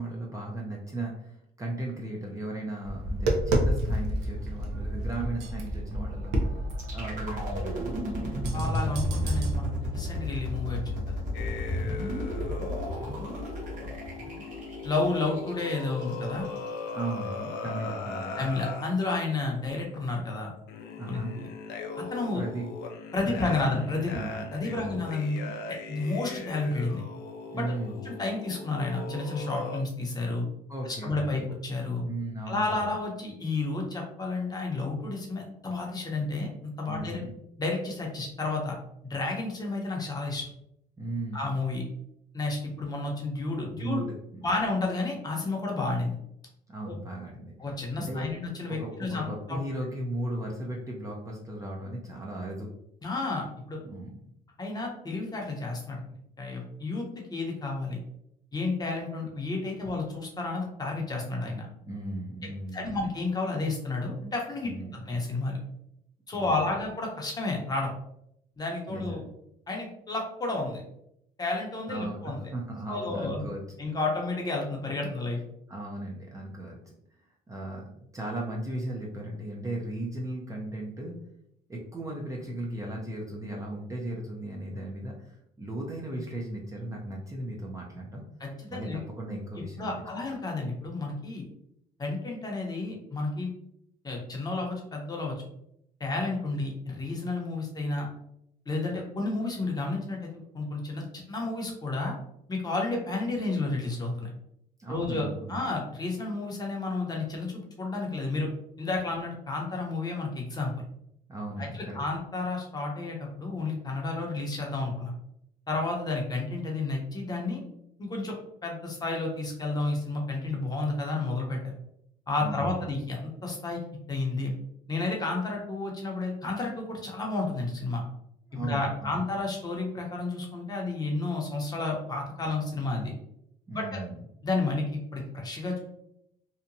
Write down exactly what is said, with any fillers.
వాళ్ళలో బాగా నచ్చిన కంటెంట్ క్రియేటర్ ఎవరైనా అంటే చిన్న స్థాయి నుంచి వచ్చిన వాళ్ళు లేదా గ్రామీణ స్థాయి నుంచి వచ్చిన వాళ్ళలో ఆహ్, అలాగ అనుకుంటే నేను మనకు రీసెంట్‌గా ఈ మూవీ వచ్చింది. లవ్ లవ్ టుడే ఏదో ఉంది కదా! అవును. తమిళ తమిళ. అందులో ఆయన డైరెక్టర్ ఉన్నారు కదా! ఆ! మనకి అతను ప్రదీప్. ప్రదీప్ రంగనాథన్. ప్రదీప్ ప్రదీప్ రంగనాథన్ మోస్ట్ టాలెంటెడ్ ఇది. బట్ హ్మ్. కొంచెం టైం తీసుకున్నారు ఆయన. చిన్న చిన్న షార్ట్ ఫిల్మ్స్ తీశారు. ఓకే. కష్టపడి పైకొచ్చారు. హ్మ్. అలా అవును. అలా అలా వచ్చి ఈరోజు చెప్పాలంటే ఆయన 'లవ్ టుడే' సినిమా ఎంత బా తీశాడంటే అంత బా డైరెక్ట్ హ్మ్. డైరెక్ట్ చేసి యాక్ట్ చేసాడు. తర్వాత 'డ్రాగన్' సినిమా అయితే నాకు చాలా ఇష్టం. ఆ హ్మ్. మూవీ. నెక్స్ట్ ఇప్పుడు మొన్నొచ్చిన 'డ్యూడ్.' 'Dude' 'dude.' హ్మ్. బానే ఉంటది గానీ, ఆ సినిమా కూడా బా ఆడింది. సో, అవును. బాగా ఆడింది. ఒక చిన్న అంటే స్థాయి నుండి వచ్చిన ఒక వ్యక్తి ఈరోజు ఒక అంత గొప్ప హీరోకి మూడు వరుసపెట్టి బ్లాక్ బస్టర్‌లు రావడం అనేది చాలా అరుదు. ఆ! ఇప్పుడు హ్మ్. ఆయన తెలివితేటలకి చేస్తున్నాడండి. ఆహ్, యూత్‌కి ఏది కావాలి? ఏం టాలెంట్ ఉంట్ ఏటైతే వాళ్ళు చూస్తారో అన్నది టార్గెట్ చేస్తున్నాడాయన. హ్మ్. హ్మ్. ఎగ్జాక్ట్‌గా మనకేం కావాలో అదే ఇస్తున్నాడు. డెఫినిట్‌గా హిట్ హ్మ్. అయిపోతున్నాయి ఆ సినిమాలు. సో, హ్మ్. అలాగా కూడా కష్టమే రాడం. దానికి తోడు నిజమే. ఆయనకి లక్ కూడా ఉంది. టాలెంట్ ఉంది, లక్ అవును. ఉంది. సో, అవును. అనుకోవచ్చు. ఇంకా ఆటోమేటిక్‌గా ఎళ్తుంది పరిగెడుతుంది లైఫ్. అవునండి. అనుకోవచ్చు. ఆహ్, చాలా మంచి విషయాలు చెప్పారండి. అంటే రీజనల్ కంటెంట్ ఎక్కువ మంది ప్రేక్షకులకి ఎలా చేరుతుంది? ఎలా ఉంటే చేరుతుంది? అనే దాని మీద లోతైన విశ్లేషణ ఇచ్చారు. నాకు నచ్చింది మీతో మాట్లాడడం. మళ్ళీ ఖచ్చితంగా. తప్పకుండా ఇంకో ఇప్పుడు విషయంలో అలాగని తెచ్చుకుందాం. కాదండి. ఇప్పుడు మనకి కంటెంట్ అనేది మనకి ఆహ్, చిన్నోళ్ళవ్వచ్చు, పెద్దోళ్ళవ్వచ్చు. టాలెంట్ ఉండి రీజనల్ మూవీస్ అయినా, లేదంటే కొన్ని మూవీస్ మీరు గమనించినట్టయితే కొన్ని కొన్ని చిన్న చిన్న మూవీస్ కూడా మీకు ఆల్ ఇండియా పాన్ ఇండియా రేంజ్‌లో రిలీజ్‌లవుతున్నాయి. రోజు అవునండి. అవును. ఆ! రీజనల్ మూవీస్ అనే మనం దాన్ని చిన్న చూపు చూడడానికి లేదు. మీరు ఇందాకలా అన్నట్టు 'కాంతార' మూవీయే మనకి ఎగ్జాంపుల్. అవునండి. Actually correct. 'కాంతార' స్టార్ట్ అయ్యేటప్పుడు ఓన్లీ కన్నడలో రిలీజ్ చేద్దాం అనుకున్నారు. తర్వాత దాని కంటెంట్ అది నచ్చి దాన్ని ఇంకొంచెం పెద్ద స్థాయిలో తీసుకెళ్దాం. ఈ సినిమా కంటెంట్ బావుంది కదా! అని మొదలుపెట్టారు. ఆ తర్వాత హ్మ్. అది ఎంత స్థాయికి హిట్ అయింది. నేనైతే 'కాంతార టూ' వచ్చినప్పుడైతే 'కాంతార టూ' కూడా చాలా బావుంటుందండి సినిమా. ఇప్పుడు ఆ అవును. అవును. 'కాంతార' స్టోరీ ప్రకారం చూసుకుంటే అది ఎన్నో సంవత్సరాల పాతకాలం సినిమా అది. బట్ హ్మ్. దాన్ని మనకి ఇప్పటికి ఫ్రెష్‌గా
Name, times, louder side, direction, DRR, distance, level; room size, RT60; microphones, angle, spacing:
voice 1, 0.0-6.3 6.9-7.9 16.9-18.4 21.0-21.3 22.3-22.7 23.2-23.8 24.1-25.0 27.5-28.0 30.7-31.5 32.0-32.9 36.9-37.3 41.0-41.5 43.6-44.2 46.7-47.5 48.0-48.3 48.7-52.7 53.8-54.2 61.9-63.0 64.6-65.1 66.3-66.7 68.9-69.4 71.9-73.6 75.7-76.8 77.5-81.1 81.7-88.2 88.7-89.9 104.8-105.7 111.3-112.0 122.4-123.0 128.5-129.2 133.7-134.3, right 1 dB, 20° right, -2 dB, 0.4 m, -36 dB
Tap, 2.8-9.5, right 1 dB, 90° right, 0.5 m, -30 dB
sound 1, 6.7-16.7, left 1 dB, 50° right, 1.1 m, -33 dB
voice 2, 8.5-11.2 14.8-16.5 18.4-20.5 21.1-21.5 21.9-22.4 23.1-24.2 24.5-25.4 25.7-27.0 27.5-27.6 28.0-30.4 31.0-32.0 32.5-36.5 36.8-37.2 37.6-38.8 39.1-40.4 41.3-41.8 42.3-44.0 44.4-46.2 46.9-47.0 47.6-49.6 53.0-53.8 54.6-56.0 56.4-58.0 58.5-61.7 62.4-65.6 66.3-67.9 68.6-69.2 69.7-70.8 71.4-72.4 72.9-73.5 73.8-75.4 88.4-89.0 89.8-91.4 92.0-93.5 94.0-95.3 96.0-98.1 98.7-102.1 102.5-104.3 104.9-108.5 108.8-110.7 111.6-115.1 115.7-117.6 118.0-118.4 118.6-121.6 122.3-123.8 124.1-124.5 124.9-128.0 128.5-133.1 133.7-134.0 134.4-135.8, left 3 dB, 25° left, 0 dB, 0.7 m, -31 dB
sound 2, 11.3-18.9 19.8-20.0 20.7-29.8, left 4 dB, 80° left, 0.4 m, -39 dB
2.8 x 2.2 x 2.6 m, 0.77 s
cardioid pair, 110°, 17 cm